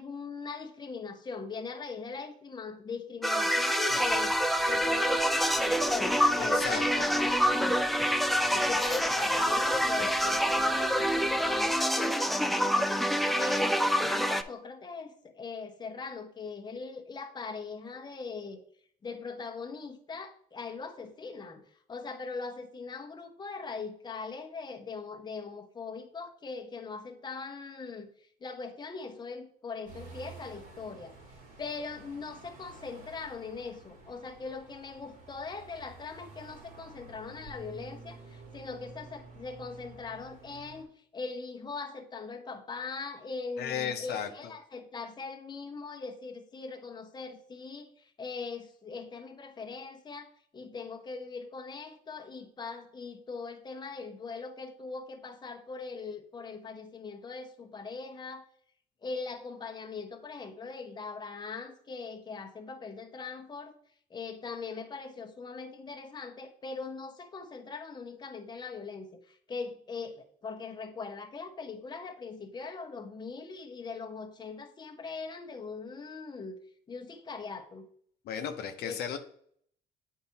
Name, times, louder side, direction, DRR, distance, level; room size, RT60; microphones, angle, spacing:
voice 1, 0.0-4.4 4.7-7.8 8.5-18.6 19.0-21.6 21.9-28.1 28.4-31.1 31.6-58.4 59.0-63.8 64.1-76.5 76.9-77.9 78.8-79.0, left 4 dB, 25° left, 5 dB, 0.9 m, -41 dB
sound 1, 3.2-14.4, equal, ahead, 0.3 m, -26 dB
sound 2, 4.0-11.8, right 1 dB, 25° right, 1.1 m, -52 dB
voice 2, 6.4-7.1 43.6-44.3 78.3-79.2, left 8 dB, 70° left, 6 dB, 0.8 m, -35 dB
sound 3, 29.8-40.8, right 3 dB, 75° right, 2.8 m, -50 dB
8.8 x 4.6 x 2.8 m, 0.62 s
cardioid pair, 110°, 17 cm